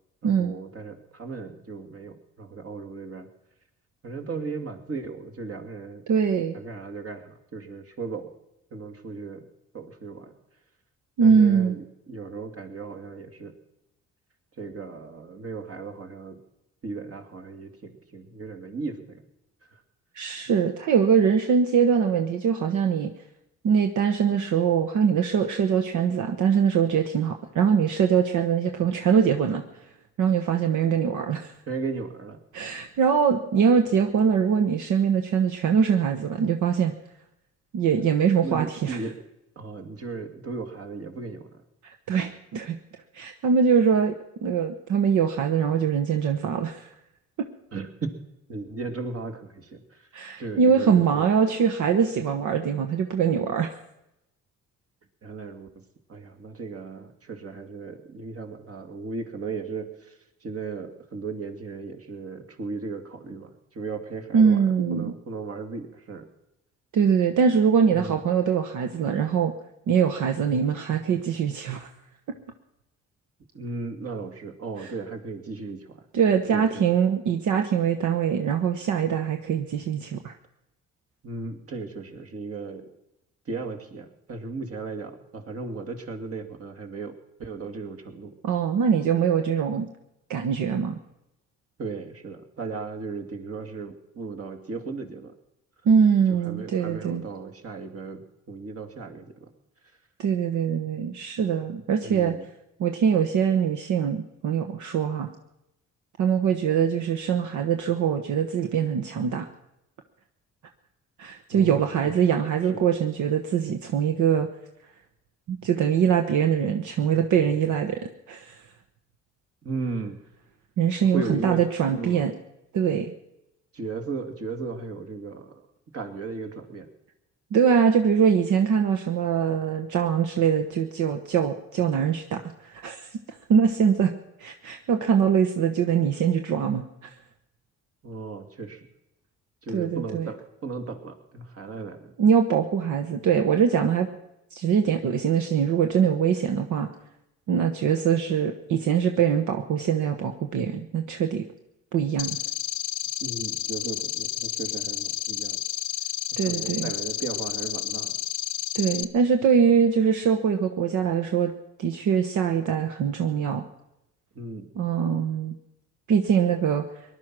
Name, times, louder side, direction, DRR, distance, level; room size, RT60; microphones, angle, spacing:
voice 1, 0.2-3.3 4.0-6.0 6.5-8.3 8.7-9.4 9.7-10.3 11.2-13.5 14.6-16.4 16.8-19.2 19.6-19.8 31.7-32.4 38.4-39.1 39.6-41.6 47.7-48.2 48.5-50.1 50.4-51.3 55.2-55.7 56.1-64.6 64.9-66.3 67.8-68.2 73.5-76.1 76.5-76.8 81.2-82.9 83.5-88.3 91.8-95.3 96.4-99.5 102.0-102.5 111.5-112.3 112.6-112.8 119.6-120.2 120.9-121.6 121.9-122.3 123.7-125.7 125.9-126.9 138.0-138.9 139.6-142.2 153.2-155.6 156.4-158.2 164.3-164.7, right 4 dB, 50° right, 5 dB, 2.4 m, -36 dB
voice 2, 6.1-6.6 11.2-11.8 20.1-23.1 23.6-29.6 30.2-31.5 32.5-36.9 37.7-39.0 42.1-42.8 43.1-44.1 44.4-46.9 50.1-53.7 64.3-65.1 66.9-69.5 69.9-71.9 74.8-74.9 76.1-80.3 88.4-89.9 90.3-90.9 95.9-97.2 100.2-102.4 102.8-105.3 106.2-109.5 111.2-114.5 115.5-118.0 118.3-118.6 120.8-122.3 122.7-123.1 127.5-133.1 133.5-134.1 134.4-137.1 139.7-140.3 142.2-144.1 144.5-146.9 147.5-151.4 151.9-152.4 156.4-156.9 158.7-161.5 161.8-163.6 164.7-165.5 166.1-166.8, right 7 dB, 75° right, 6 dB, 1.1 m, -23 dB
sound 1, 152.2-159.0, left 14 dB, 90° left, 0.8 m, -31 dB
19.0 x 11.5 x 6.1 m, 0.88 s
cardioid pair, 90°, 30 cm